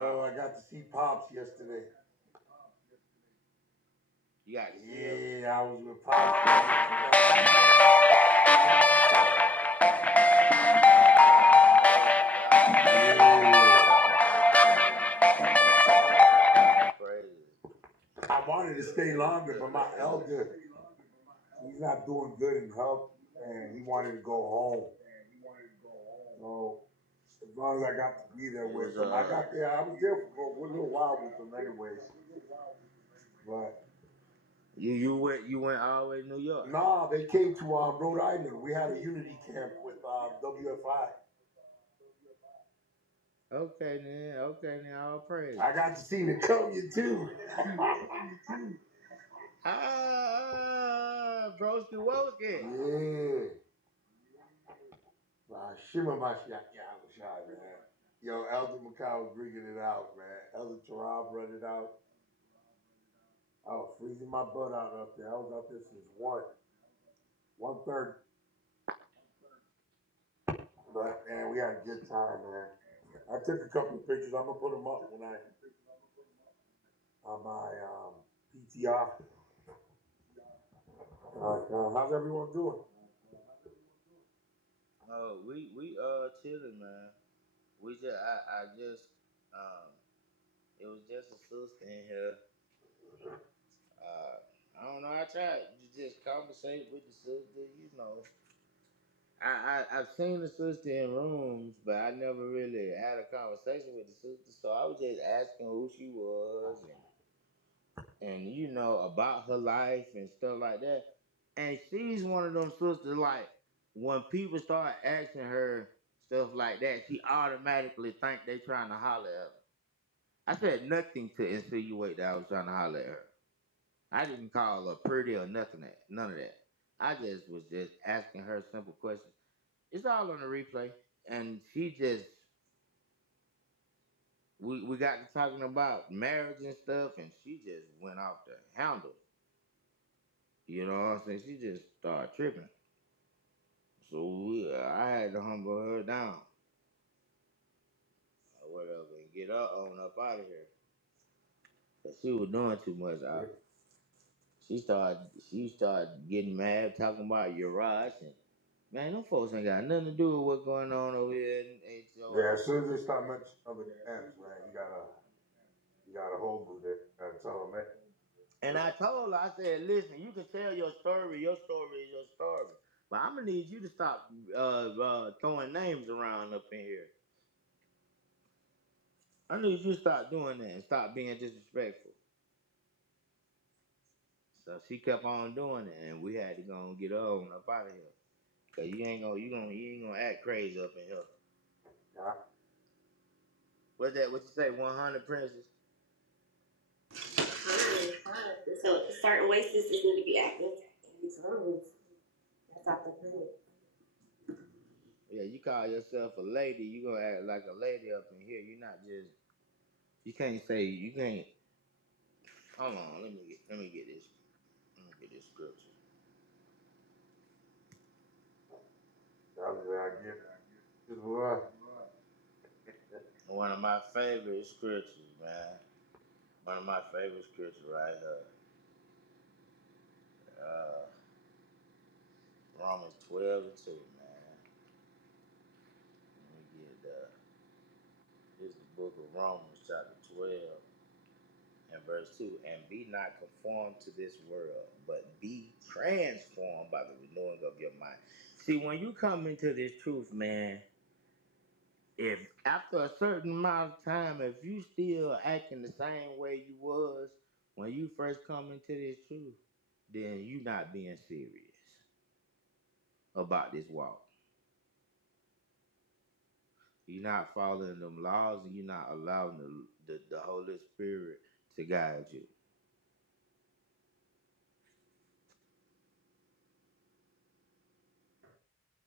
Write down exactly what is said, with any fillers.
Oh, I got to see Pops yesterday. Yeah. Yeah, I was with Pops. I wanted to stay longer, but my elder, he's not doing good in health, and he wanted to go home. So as long as I got to be there with him, I got there. I was there for a little while with him, anyways. But you you went you went all the way to New York? Nah, they came to um, Rhode Island. We had a unity camp with um, W F I. Okay, then. Okay, then. All praise. I got to see the Nakoya, too. Ah, broski woken. Yeah. Wow, Shima Mashiach, yeah, I was shy, man. Yo, Elder Makai was bringing it out, man. Elder Tarab brought it out. I was freezing my butt out up there. I was out there since one. one thirty. But, man, we had a good time, man. I took a couple of pictures. I'm gonna put them up when I on my um, P T R. Uh, uh, how's everyone doing? Oh, we we uh chilling, man. We just I I just um it was just a sister in here. Uh, I don't know. I tried to just conversate with the sister, you know. I, I, I've seen the sister in rooms, but I never really had a conversation with the sister, so I was just asking who she was and, and you know, about her life and stuff like that. And she's one of them sisters, like, when people start asking her stuff like that, she automatically think they trying to holler at her. I said nothing to insinuate that I was trying to holler at her. I didn't call her pretty or nothing, that, none of that. I just was just asking her simple questions. It's all on the replay. And she just, we, we got to talking about marriage and stuff, and she just went off the handle. You know what I'm saying? She just started tripping. So we, I had to humble her down. Or whatever, and get her on up out of here. But she was doing too much out. She started, she started getting mad, talking about Uriah. And man, them folks ain't got nothing to do with what's going on over here in H O. Yeah, as soon as they start mentioning other ends, man, you gotta, you gotta hold with it. You gotta tell them, man. And I told her, I said, listen, you can tell your story. Your story is your story. But I'm gonna need you to stop uh, uh, throwing names around up in here. I need you to stop doing that and stop being disrespectful. So she kept on doing it, and we had to go and get her on up out of here. Cause you ain't gonna, you gonna, you ain't gonna act crazy up in here. Yeah. What's that? What you say? One hundred princes. So certain ways this is going to be active in these rooms. That's off the thing. Yeah, you call yourself a lady, you gonna act like a lady up in here. You're not just. You can't say you can't. Hold on, let me get let me get this. Let me get this scripture. One of my favorite scriptures, man. One of my favorite scriptures right here. Uh, Romans twelve and two, man. Let me get uh this is the book of Romans, chapter twelve. And verse two, and be not conformed to this world, but be transformed by the renewing of your mind. See, when you come into this truth, man, if after a certain amount of time, if you still acting the same way you was when you first come into this truth, then you not being serious about this walk. You're not following them laws, and you're not allowing the, the, the Holy Spirit to guide you.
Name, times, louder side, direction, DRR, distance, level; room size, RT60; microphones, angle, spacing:
voice 1, 0.0-1.8 4.7-9.3 12.8-13.9 18.2-20.4 21.6-23.0 23.4-24.9 26.4-26.7 27.4-32.0 33.4-33.7 36.6-41.1 45.6-48.6 52.5-53.5 55.5-57.8 58.2-61.9 63.6-66.4 67.6-68.1 70.9-72.7 73.1-75.4 77.2-78.2 78.5-79.1 79.7-79.8 80.9-82.8 93.2-93.4 106.6-106.8 153.3-153.5 162.3-165.1 166.1-167.8 168.7-168.8 192.1-192.3 218.7-218.8 219.6-220.3 221.1-221.6 223.1-223.2, equal, 15° right, 1 dB, 4.5 m, -35 dB
voice 2, 4.5-5.2 11.1-13.2 14.5-15.3 16.5-17.5 18.9-20.1 20.6-20.9 21.3-21.7 23.4-24.4 25.3-26.4 28.6-29.7 30.7-32.8 33.1-33.3 34.8-36.7 38.9-40.0 40.3-40.5 41.6-42.6 43.5-45.6 47.6-48.8 49.0-52.7 54.3-54.4 54.8-54.9 57.5-57.7 72.9-73.3 75.9-76.0 80.4-80.6 83.3-83.6 85.1-87.1 87.8-89.0 89.5-89.9 90.8-92.4 94.0-94.4 94.7-98.2 99.4-107.0 108.2-111.0 111.6-113.5 113.9-115.9 116.3-119.5 120.5-123.2 124.1-126.5 127.0-129.2 129.9-130.9 131.2-132.3 134.6-139.1 140.7-142.7 144.0-146.4 148.6-150.7 152.0-153.5 154.6-158.3 158.9-162.5 163.9-164.3 164.6-164.7 168.6-172.7 173.1-177.1 179.5-181.9 184.7-188.1 188.7-191.3 194.0-195.7 205.3-209.3 210.3-211.4 212.5-214.3 215.0-215.9 220.1-220.6 221.9-222.1 223.4-225.8 226.7-228.5 230.5-231.2 232.7-234.6 236.4-237.3 238.6-240.8 241.9-243.3 243.6-250.8 252.2-257.3 257.8-259.5 260.1-261.5 261.9-262.0 263.3-264.2 267.1-271.4 271.8-272.4, right 3 dB, 50° right, 9 dB, 1.1 m, -36 dB
sound 1, 6.1-16.9, left 3 dB, 5° left, 0.6 m, -20 dB
voice 3, 197.1-200.8 201.2-201.8 202.7-203.5, right 2 dB, 80° right, 3 dB, 3.6 m, -31 dB
25.0 x 9.0 x 3.6 m, 0.33 s
head